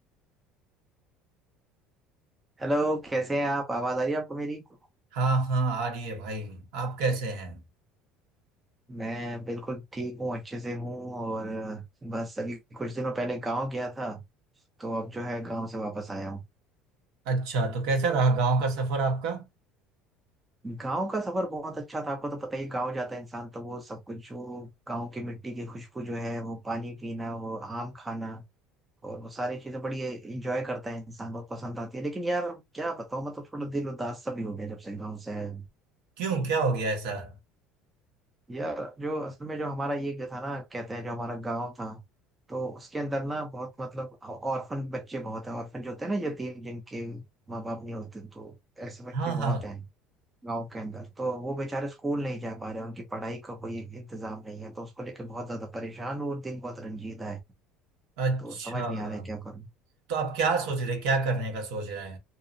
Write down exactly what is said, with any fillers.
Hello. कैसे हैं आप? आवाज आ रही है आपको मेरी? हाँ हाँ, आ रही है भाई। आप कैसे हैं? मैं बिल्कुल ठीक हूँ, अच्छे से हूँ। और बस अभी कुछ दिनों पहले गांव गया था, तो अब जो है गांव से वापस आया हूँ। अच्छा, तो कैसा रहा गांव का सफर आपका? गांव का सफर बहुत अच्छा था। आपको तो पता ही, गांव जाता है इंसान तो वो सब कुछ, वो गांव की मिट्टी की खुशबू जो है, वो पानी पीना, वो आम खाना, और वो सारी चीजें बड़ी इंजॉय करता है इंसान, बहुत पसंद आती है। लेकिन यार क्या बताऊँ, मतलब थोड़ा दिल उदास सा भी हो गया जब से गाँव से आया। क्यों, क्या हो गया ऐसा? यार जो असल में जो हमारा ये था ना, कहते हैं जो हमारा गांव था, तो उसके अंदर ना बहुत मतलब ऑर्फन बच्चे बहुत हैं। ऑर्फन जो होते हैं ना, यतीम जिनके माँ बाप नहीं होते, तो ऐसे बच्चे हाँ हाँ। बहुत हैं गांव के अंदर। तो वो बेचारे स्कूल नहीं जा पा रहे, उनकी पढ़ाई का कोई इंतजाम नहीं है, तो उसको लेकर बहुत ज्यादा परेशान हूँ और दिल बहुत रंजीदा है। तो समझ अच्छा, नहीं आ रहा है क्या करूँ। तो आप क्या सोच रहे, क्या करने का सोच रहे हैं?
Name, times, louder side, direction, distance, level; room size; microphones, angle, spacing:
voice 1, 2.6-4.6 8.9-14.2 14.8-16.4 20.6-28.4 29.0-35.6 38.5-42.0 42.5-47.2 47.5-49.8 50.4-57.4 58.4-59.7, right 1 dB, 10° right, 0.4 m, -34 dB
voice 2, 5.1-7.6 17.3-19.5 36.2-37.3 49.1-49.6 58.2-59.3 60.1-62.2, right 3 dB, 70° right, 1.0 m, -27 dB
2.8 x 2.0 x 2.5 m
cardioid pair, 165°, 0 cm